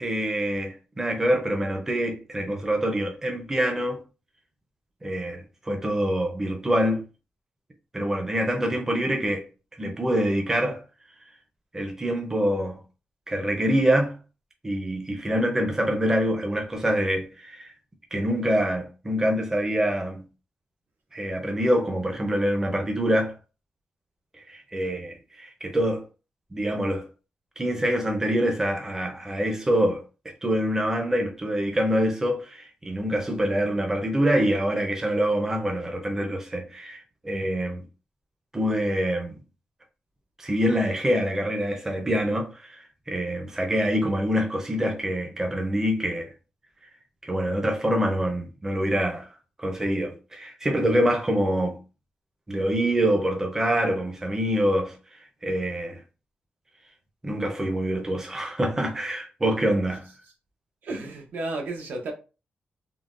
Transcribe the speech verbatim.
Eh, nada que ver, pero me anoté en el conservatorio en piano. Eh, fue todo virtual. Pero bueno, tenía tanto tiempo libre que le pude dedicar el tiempo que requería. Y, y finalmente empecé a aprender algo, algunas cosas de, que nunca, nunca antes había eh, aprendido, como por ejemplo leer una partitura. eh, que todo, digamos, los quince años anteriores a, a- a eso estuve en una banda y me estuve dedicando a eso y nunca supe leer una partitura y ahora que ya no lo hago más, bueno, de repente lo sé. Eh, pude, si bien la dejé a la carrera esa de piano, eh, saqué ahí como algunas cositas que, que aprendí que, que, bueno, de otra forma no, no lo hubiera conseguido. Siempre toqué más como de oído, por tocar o con mis amigos. eh, Nunca fui muy virtuoso. ¿Vos qué onda? No, qué sé yo, está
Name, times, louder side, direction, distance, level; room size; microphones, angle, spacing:
voice 1, 0.0-4.0 5.0-7.0 7.9-9.5 9.8-10.8 11.7-12.8 13.3-14.2 14.6-17.7 18.1-20.3 21.1-23.4 24.3-26.0 26.5-27.0 27.6-30.0 30.4-37.8 38.5-39.4 40.4-46.3 47.2-49.3 49.6-51.8 52.5-56.0 57.2-60.1, equal, 15° right, 0.5 m, -25 dB
voice 2, 60.8-62.1, right 2 dB, 75° right, 0.7 m, -32 dB
3.7 x 2.1 x 2.4 m
wide cardioid pair, 160°, 3 cm